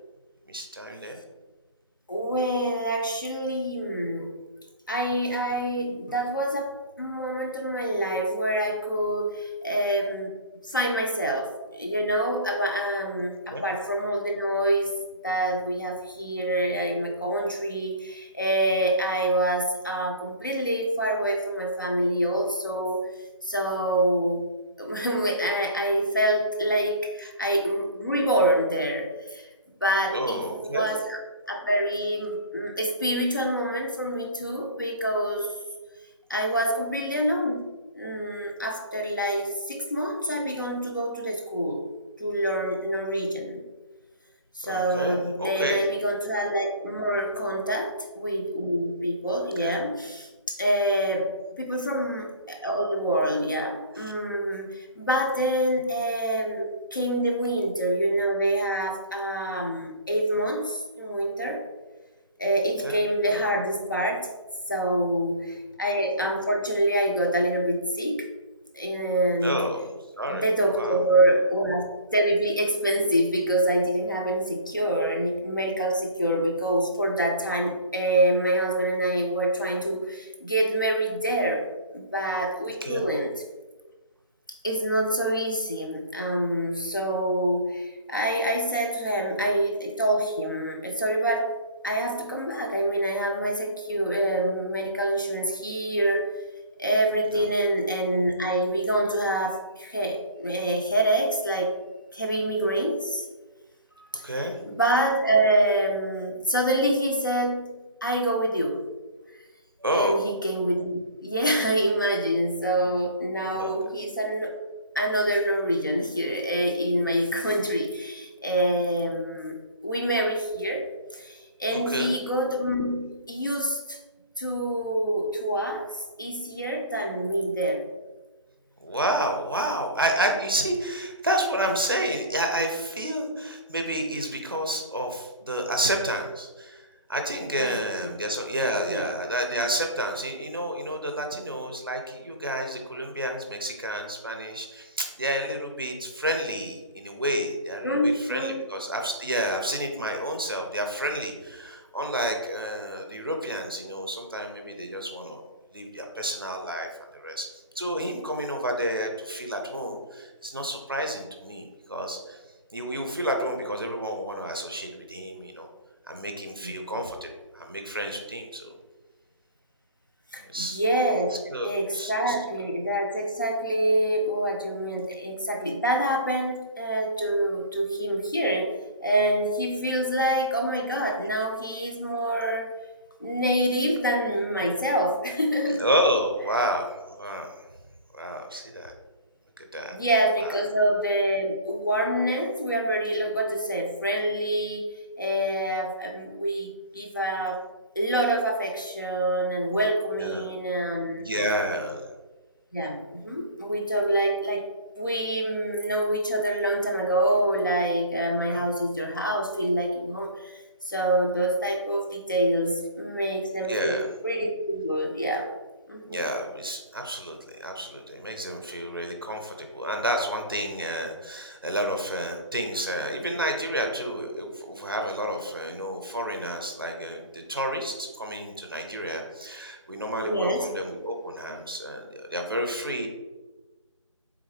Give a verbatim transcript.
Mister Well, actually, mm, I, I that was a moment of my life where I could um, find myself. You know, aba- um, Well, apart from all the noise that we have here in my country, uh, I was uh, completely far away from my family. Also, so I, I felt like I reborn there, but it oh, was okay. a very mm, spiritual moment for me too because I was completely alone. Mm, after like six months, I began to go to the school to learn Norwegian. Okay. So then I Okay. began to have like more contact with, with people, Okay. yeah, uh, people from all the world, yeah. Mm, but then um, came the winter. You know, they have um, eight months in winter. Uh, it Okay. came the Yeah. hardest part. So I unfortunately I got a little bit sick, and Oh, sorry. the doctor Wow. was terribly expensive because I didn't have any secure, any medical secure, because for that time uh, my husband and I were trying to get married there, but we Okay. couldn't. It's not so easy. Um, so I, I said to him, I, I told him, sorry, but I have to come back. I mean, I have my secure um, medical insurance here, Yeah. everything, and, and I began to have he- uh, headaches, like heavy migraines. Okay. But um, suddenly he said, I go with you. And he Oh. came with me. Yeah, imagine. So now Okay. he's an, another Norwegian here uh, in my country. Um, we married here, and Okay. he got mm, used to to us easier than me then. Wow, wow. I, I, you see, that's what I'm saying. Yeah, I feel maybe it's because of the acceptance. I think uh, there's a, yeah, yeah, that the acceptance. You, you know, you know, the Latinos, like you guys, the Colombians, Mexicans, Spanish, they're a little bit friendly in a way. They're a little bit friendly Mm-hmm. because I've, s- yeah, I've seen it my own self. They are friendly. Unlike uh, the Europeans, you know, sometimes maybe they just want to live their personal life and the rest. So him coming over there to feel at home is not surprising to me because he will feel at home because everyone will want to associate with him, you know, and make him feel comfortable and make friends with him. So it's Yes, it's good. It's, it's good. exactly. That's exactly what you meant. Exactly. That happened uh, to to him here, and he feels like, oh my God, now he is more native than myself. Oh wow, wow, wow! See that? Look at that! Yes, Wow. because of the warmness, we are very, like, what to say, friendly. Uh, um, we give a lot of affection and Yeah. welcoming. And Yeah. yeah, hmm we talk like like we mm, know each other a long time ago. Like uh, my house is your house, feel like your home. So those type of details makes them feel Yeah. pretty good. Yeah. hmm Yeah, it's absolutely, absolutely. It makes them feel really comfortable, and that's one thing. Uh, a lot of uh, things, uh, even Nigeria too. If, if we have a lot of uh, you know foreigners like uh, the tourists coming to Nigeria, we normally welcome Yes. them with open arms. Uh, they are very free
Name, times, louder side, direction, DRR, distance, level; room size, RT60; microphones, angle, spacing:
voice 1, 0.5-1.2 13.5-13.6 30.1-30.9 44.6-45.9 49.6-49.8 54.0-54.1 62.8-63.5 69.4-69.9 70.2-70.4 70.7-71.0 82.8-83.0 97.3-97.5 104.2-104.6 109.8-110.2 112.8-112.9 113.5-113.7 121.7-122.1 128.8-162.4 162.7-165.7 166.1-168.8 170.4-170.8 171.5-172.4 185.7-187.5 188.1-188.9 189.6-190.0 190.4-190.5 200.2-200.5 201.2-202.1 208.5-208.6 213.6-214.1 216.0-233.1, equal, 45° right, 3 dB, 0.5 m, -30 dB
voice 2, 2.1-4.3 4.9-10.3 10.6-14.9 15.2-23.1 23.4-24.4 24.8-29.5 29.8-31.2 31.5-35.5 36.3-41.8 42.2-43.7 44.5-51.3 51.6-61.6 62.4-64.3 64.7-68.3 68.7-69.6 70.3-71.8 72.1-81.7 81.9-83.3 84.6-91.5 91.8-96.3 96.8-101.7 102.1-103.3 104.0-108.8 109.9-114.5 114.9-120.8 121.1-124.0 124.4-127.8 137.6-137.8 138.0-138.1 138.9-139.0 147.8-148.6 166.6-166.7 170.3-171.4 171.6-178.7 179.0-182.7 183.2-185.8 189.9-194.9 195.2-197.6 198.0-201.3 202.7-204.6 205.0-214.0 214.2-215.5 215.9-216.3 230.2-230.7, right 1 dB, 40° left, 2 dB, 0.5 m, -26 dB
3.6 x 3.6 x 3.2 m, 1.2 s
figure-of-eight pair, 170°, 17 cm